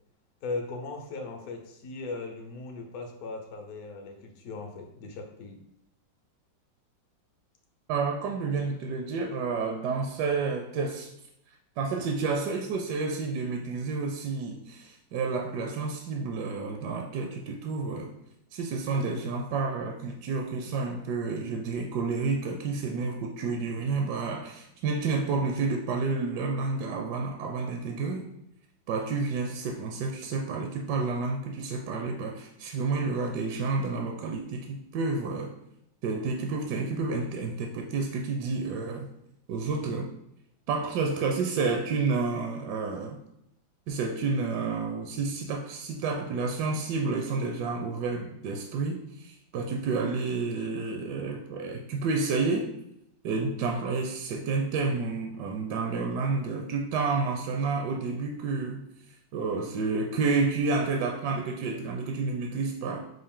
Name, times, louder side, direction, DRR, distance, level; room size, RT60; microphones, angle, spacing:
voice 1, 0.4-5.6, left 3 dB, 65° left, 3 dB, 1.0 m, -38 dB
voice 2, 7.9-11.1 11.8-18.1 18.5-28.3 28.9-35.5 36.0-39.1 39.5-40.1 40.7-43.2 43.9-52.7 53.2-58.8 59.3-63.0, right 4 dB, 75° right, 3 dB, 1.0 m, -30 dB
6.0 x 2.4 x 3.6 m, 0.80 s
omnidirectional pair, 2.1 m